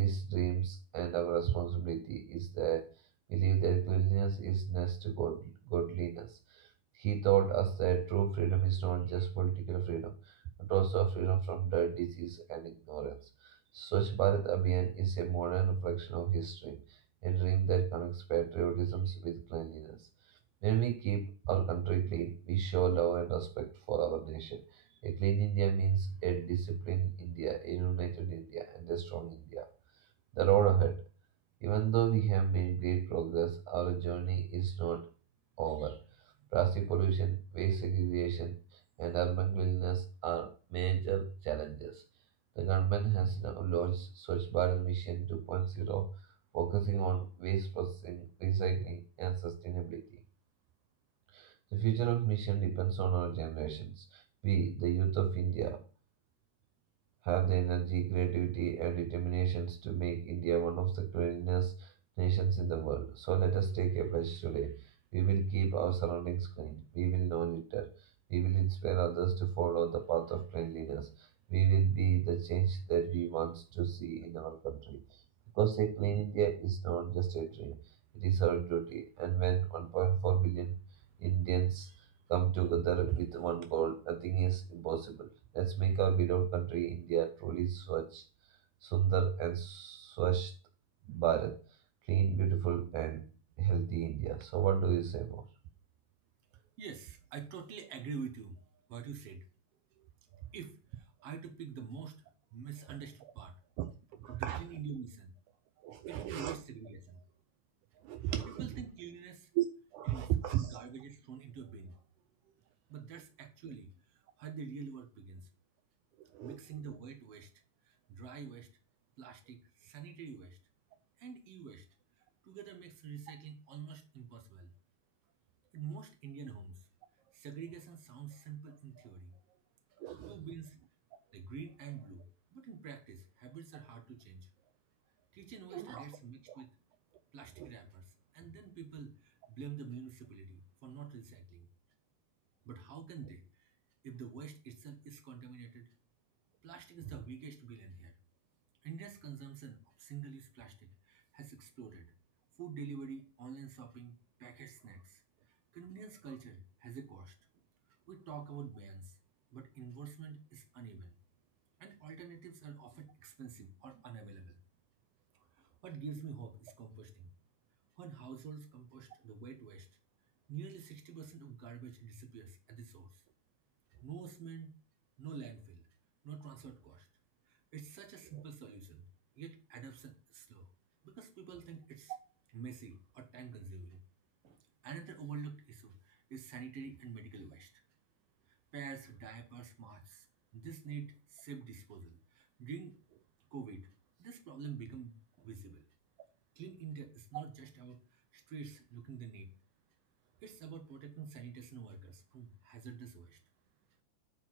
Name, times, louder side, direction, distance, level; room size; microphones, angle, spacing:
voice 1, 0.0-2.9 3.3-29.7 30.4-31.0 31.6-35.1 35.6-36.0 36.5-42.0 42.6-46.1 46.5-50.1 51.3-55.8 57.2-75.2 75.6-77.8 78.2-80.8 81.2-88.3 88.8-90.6 91.1-91.6 92.1-93.3 93.6-95.5 103.8-103.9 104.2-104.6 105.8-106.6 108.0-108.7 109.6-109.7 109.9-110.7 116.3-116.6 130.0-130.4 135.7-136.1 137.6-137.7, right 10 dB, 80° right, 2.0 m, -32 dB
voice 2, 96.5-99.5 100.3-103.6 104.3-105.3 105.8-107.3 107.9-108.1 108.5-109.5 110.0-112.0 112.4-112.6 112.9-115.5 116.4-117.5 117.9-118.7 119.2-120.6 121.2-121.9 122.4-124.7 125.7-126.9 127.2-129.6 129.9-130.8 131.3-134.5 135.3-136.7 137.3-141.7 142.7-143.7 144.0-145.9 146.6-148.2 148.8-152.1 152.6-155.2 155.5-157.4 158.1-159.2 159.5-161.2 161.8-164.6 165.6-167.3 168.0-169.9 170.5-173.2 174.0-174.7 175.2-175.8 176.2-177.1 177.5-179.1 179.4-180.7 181.0-182.1 182.5-184.0 184.4-187.7 188.5-190.3 190.5-193.0 193.5-195.9 196.6-199.5 200.4-203.4, right 6 dB, 60° right, 2.0 m, -48 dB
8.9 x 4.5 x 5.8 m
omnidirectional pair, 3.6 m